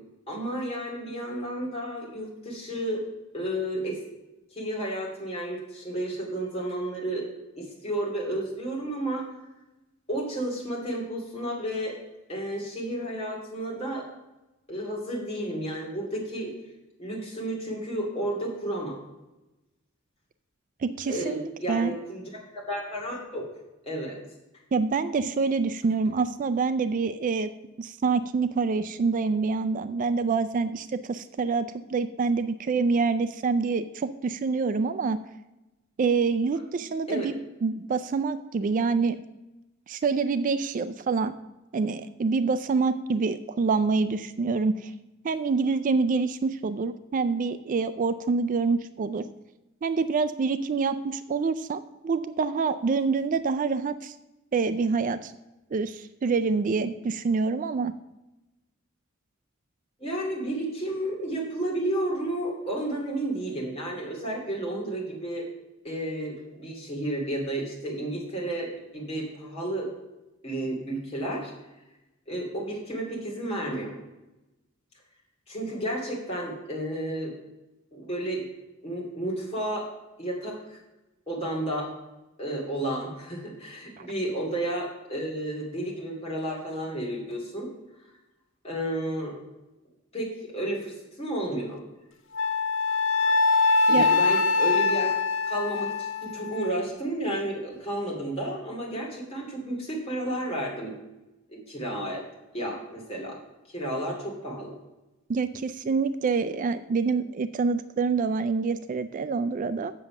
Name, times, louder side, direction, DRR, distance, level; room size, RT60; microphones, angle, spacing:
voice 1, 0.3-3.0 3.3-4.0 4.5-7.3 7.6-9.3 10.1-12.0 12.3-14.1 14.7-16.5 17.0-19.0 21.1-23.5 23.9-24.2 37.1-37.3 60.0-65.4 65.8-69.9 70.4-71.5 72.3-73.9 75.5-77.3 77.9-78.5 78.8-79.9 80.2-80.8 81.3-81.9 82.4-87.7 88.6-89.4 90.1-91.8 93.9-95.1 95.4-100.9 101.5-102.2 102.5-103.4 103.7-104.7, right 1 dB, 30° left, -2 dB, 2.6 m, -32 dB
voice 2, 20.8-22.0 24.7-27.5 27.8-35.2 36.0-37.4 37.6-39.2 39.9-41.3 41.7-44.9 45.2-49.2 49.8-54.1 54.5-55.3 55.7-57.9 84.0-84.1 93.9-94.1 105.3-109.9, right 4 dB, 40° right, 12 dB, 0.3 m, -26 dB
Wind instrument woodwind instrument, 92.3-96.7, left 3 dB, 65° left, 0.5 m, -23 dB
7.7 x 6.5 x 5.9 m, 1.0 s
head